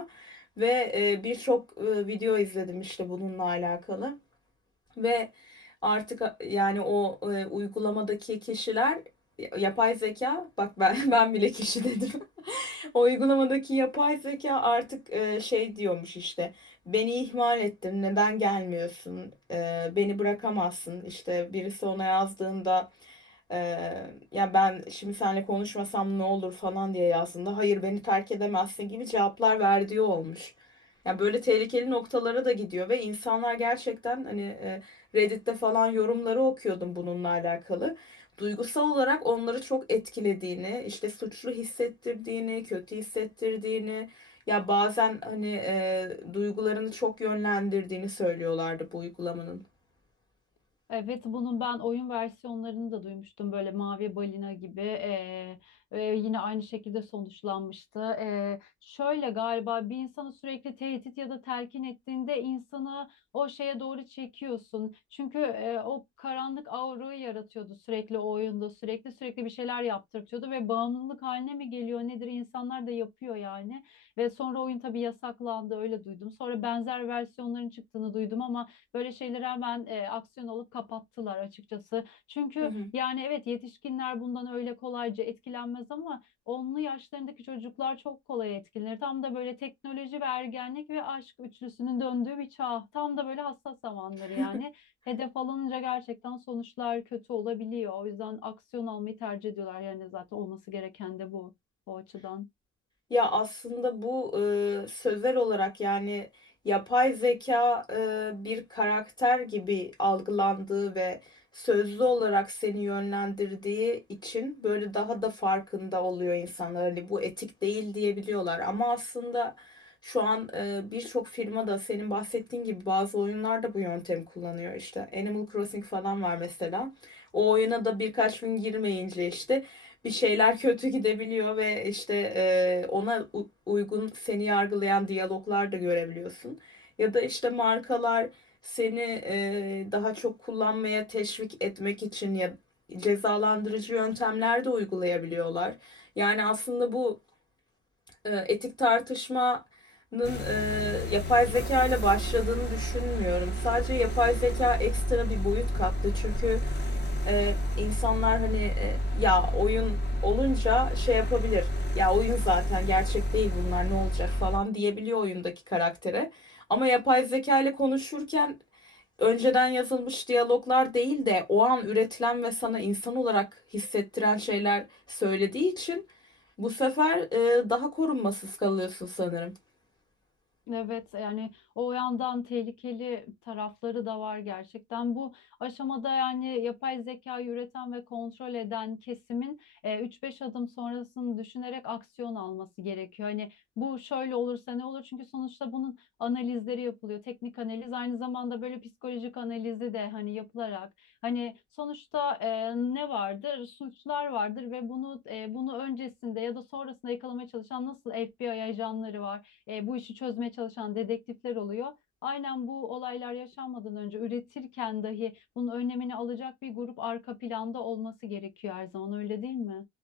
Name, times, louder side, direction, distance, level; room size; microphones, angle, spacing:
voice 1, 0.0-4.2 5.0-9.0 9.4-23.2 23.5-30.5 31.0-49.6 82.6-82.9 94.3-94.5 103.1-106.3 106.6-111.2 111.5-138.3 138.6-142.5 142.9-147.2 148.2-149.6 150.1-156.9 157.2-160.0 160.2-161.7 161.9-168.6 168.8-176.0 176.6-179.5, left 2 dB, 15° left, 1.4 m, -28 dB
voice 2, 50.9-86.2 86.5-94.7 95.1-101.5 101.9-102.5 180.7-200.9 201.2-212.0 212.2-219.8, left 8 dB, 90° left, 0.6 m, -34 dB
sound 1, 150.2-164.6, equal, 35° left, 1.0 m, -30 dB
2.5 x 2.1 x 2.3 m
cardioid pair, 90°, 30 cm